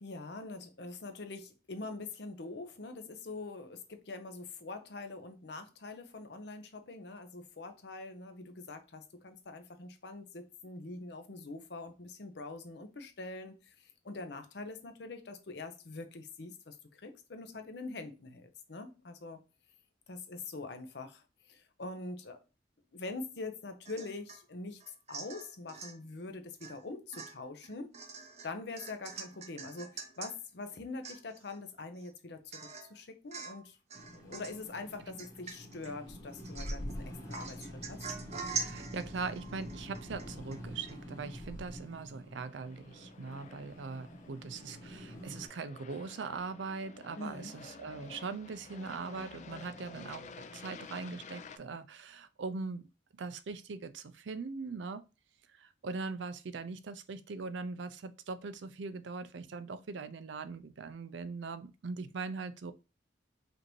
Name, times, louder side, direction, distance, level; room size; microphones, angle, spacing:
voice 1, 0.0-19.4 20.1-22.4 22.9-24.8 25.1-27.9 28.4-33.8 34.2-38.0 47.2-47.5, left 3 dB, 65° left, 0.7 m, -44 dB
Domestic sounds home sounds / Chink clink / Drip, 23.9-24.4 24.8-26.0 26.6-26.8 27.1-30.3 30.7-30.8 31.0-31.6 32.0-32.1 32.5-32.9 33.3-33.6 33.9-34.6 35.2-35.9 36.4-36.9 37.3-40.6 40.9-41.0, right 5 dB, 35° right, 0.6 m, -44 dB
sound 1, 33.9-45.5, equal, 20° left, 1.3 m, -46 dB
voice 2, 38.5-52.9 53.1-55.0 55.5-62.7, right 4 dB, 80° right, 0.5 m, -41 dB
Aircraft, 42.4-51.6, left 4 dB, 40° left, 0.3 m, -51 dB
5.0 x 2.7 x 3.0 m
head